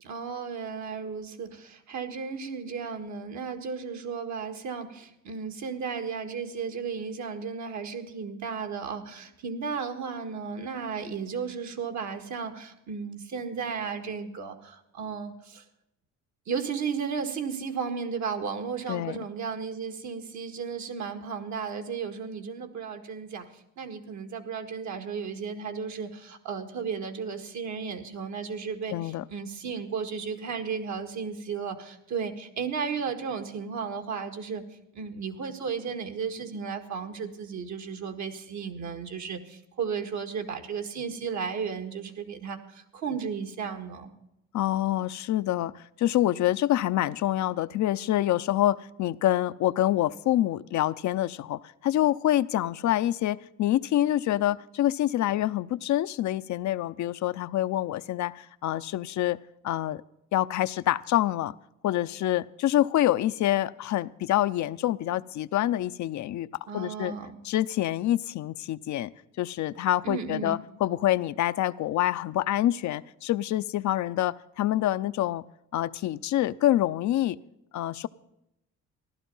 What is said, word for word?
哦，原来如此，还真是这样的。那就是说吧，像，嗯，现在呀，这些这个影响真的还是挺大的哦。挺大的话呢，那也就是说吧，像，嗯，现在啊，这个，嗯，尤其是一些这个信息方面，对吧？网络上各对。种各样的一些信息真的是蛮庞大的，而且有时候你真的不知道真假。那你可能在不知道真假的时候，有一些它就是，呃，特别地这个吸人眼球，那就是被，真的。嗯，吸引过去去看这条信息了。对，诶，那遇到这种情况的话，就是，嗯，你会做一些哪些事情来防止自己就是说被吸引呢？就是会不会说是把这个信息来源就是给它控制一下呢？哦，是的，就是我觉得这个还蛮重要的。特别是有时候你跟我跟我父母聊天的时候，他就会讲出来一些你一听就觉得这个信息来源很不真实的一些内容。比如说他会问我现在，呃，是不是，呃，要开始打仗了，或者是就是会有一些很比较严重、比较极端的一些言语吧。或者是哦。之前疫情期间，就是他会觉得嗯嗯。会不会你待在国外很不安全，是不是西方人的他们的那种，呃，体质更容易，呃，受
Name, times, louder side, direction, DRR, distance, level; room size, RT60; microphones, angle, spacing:
voice 1, 0.0-15.6 16.5-34.6 34.9-44.1 66.7-67.4 70.0-70.6, right 6 dB, 70° right, 7 dB, 1.8 m, -34 dB
voice 2, 28.9-29.2 44.5-59.4 59.6-60.0 60.3-61.5 61.8-66.5 66.7-67.1 67.4-69.1 69.4-75.4 75.7-77.4 77.7-78.1, left 13 dB, 70° left, 14 dB, 0.6 m, -26 dB
15.0 x 12.0 x 5.4 m, 0.85 s
cardioid pair, 90°, 30 cm